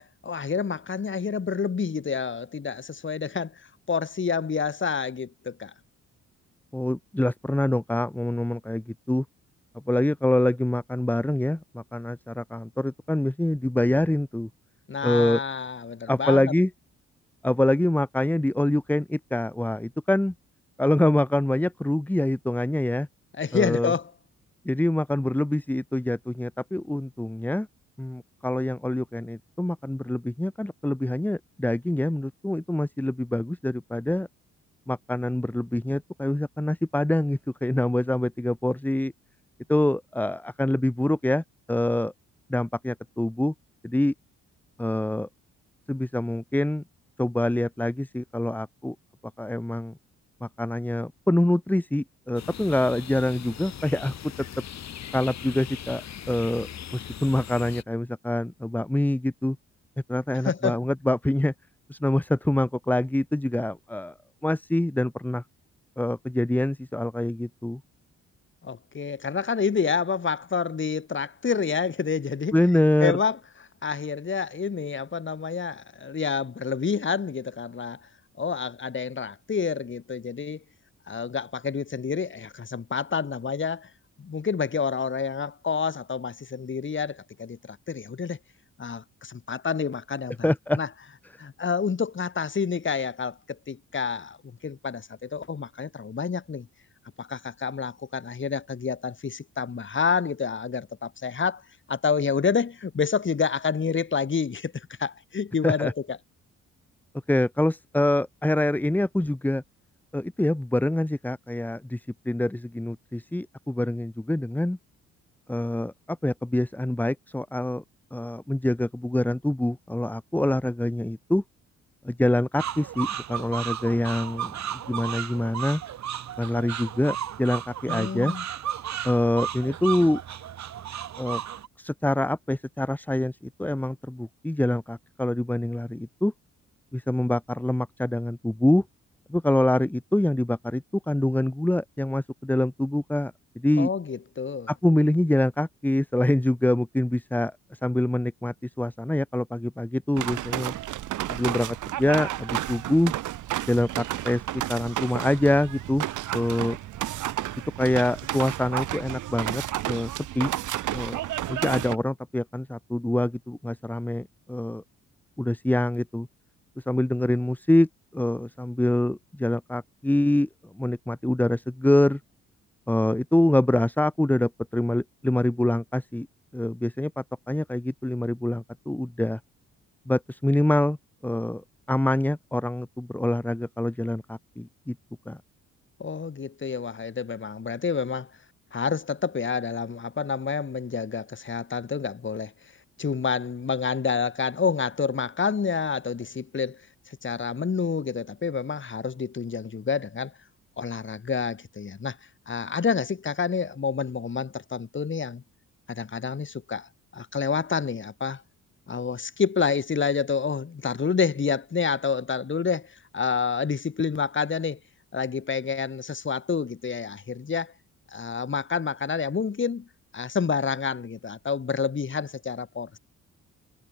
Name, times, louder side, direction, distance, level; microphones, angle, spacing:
voice 1, 0.0-3.6 3.9-5.7 14.9-16.5 23.4-24.1 60.4-60.8 68.6-72.6 73.0-73.4 73.8-78.0 78.4-80.6 81.1-83.9 84.2-88.4 88.8-90.5 90.8-90.9 91.4-94.4 94.6-96.7 97.2-101.6 101.9-106.2 127.9-128.4 143.8-144.7 186.0-188.3 188.7-192.5 193.0-196.8 197.1-200.3 200.8-202.2 202.5-205.4 205.9-208.4 208.9-214.8 215.1-217.7 218.1-219.9 220.1-223.0, left 6 dB, 40° left, 6.1 m, -28 dB
voice 2, 6.7-9.2 9.9-14.5 15.0-15.4 16.1-16.7 17.4-20.3 20.8-23.1 23.5-23.9 24.6-27.7 28.0-34.3 34.9-39.1 39.7-42.1 42.5-43.5 43.8-44.1 44.8-45.3 45.9-46.8 47.2-48.9 49.4-50.0 50.4-54.3 55.1-56.0 56.3-59.6 60.1-61.5 61.9-64.1 64.4-65.4 66.0-67.8 72.5-73.2 90.4-90.8 105.6-105.9 107.3-109.6 110.1-114.8 115.5-117.8 118.1-121.4 122.0-125.8 126.4-128.3 129.0-130.2 131.2-131.4 131.8-136.3 136.9-138.8 139.3-143.9 144.7-150.7 151.3-153.1 153.7-156.1 156.3-156.8 157.8-160.5 160.9-161.2 161.5-164.8 165.4-166.3 166.8-172.2 172.9-176.3 176.5-179.4 180.1-181.0 181.2-184.9 185.3-185.4, left 1 dB, 5° left, 1.2 m, -25 dB
sound 1, 52.3-57.8, left 10 dB, 60° left, 3.1 m, -40 dB
sound 2, 122.6-131.7, right 10 dB, 65° right, 4.2 m, -34 dB
sound 3, 150.2-162.0, right 14 dB, 80° right, 5.7 m, -31 dB
cardioid pair, 90°, 30 cm